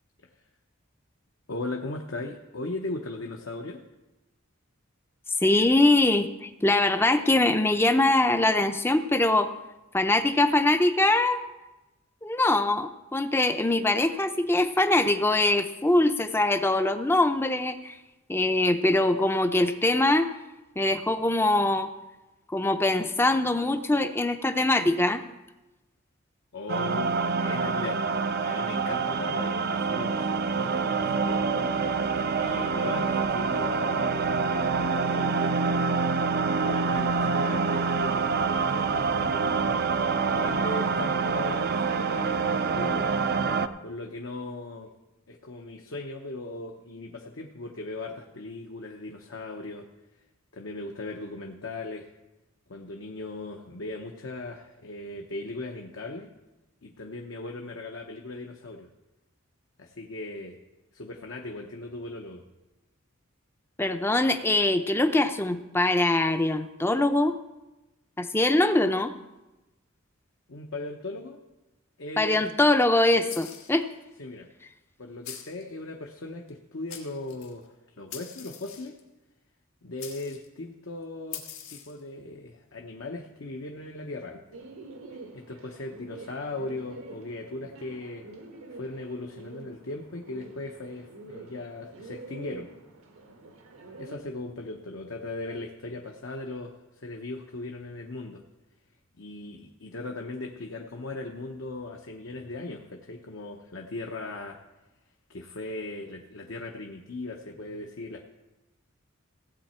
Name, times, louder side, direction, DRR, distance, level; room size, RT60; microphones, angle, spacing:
voice 1, 1.5-3.8 26.5-28.0 28.4-31.7 32.4-35.6 36.6-39.8 40.3-43.1 43.8-44.9 45.3-49.9 50.5-52.1 52.7-56.3 56.8-58.9 59.8-60.6 60.9-62.4 70.5-71.4 72.0-72.5 74.2-74.5 75.0-79.0 79.8-84.4 85.3-88.3 88.7-92.7 94.0-98.4 99.2-104.6 105.3-108.2, left 2 dB, 65° left, 2 dB, 0.9 m, -38 dB
voice 2, 5.4-9.5 9.9-11.4 12.2-17.9 18.3-20.3 20.8-21.9 22.5-25.2 63.8-67.3 68.2-69.1 72.2-73.9, left 2 dB, 10° left, 9 dB, 0.5 m, -23 dB
sound 1, 26.7-43.7, right 4 dB, 50° right, 0.5 m, -26 dB
sound 2, 73.3-73.8 75.2-75.6 76.5-76.6 76.9-77.5 78.1-79.0 80.0-80.5 81.3-82.0, left 9 dB, 85° left, 1.8 m, -42 dB
Bird, 84.5-94.2, right 2 dB, 90° right, 1.6 m, -46 dB
16.5 x 8.1 x 4.3 m, 1.0 s
head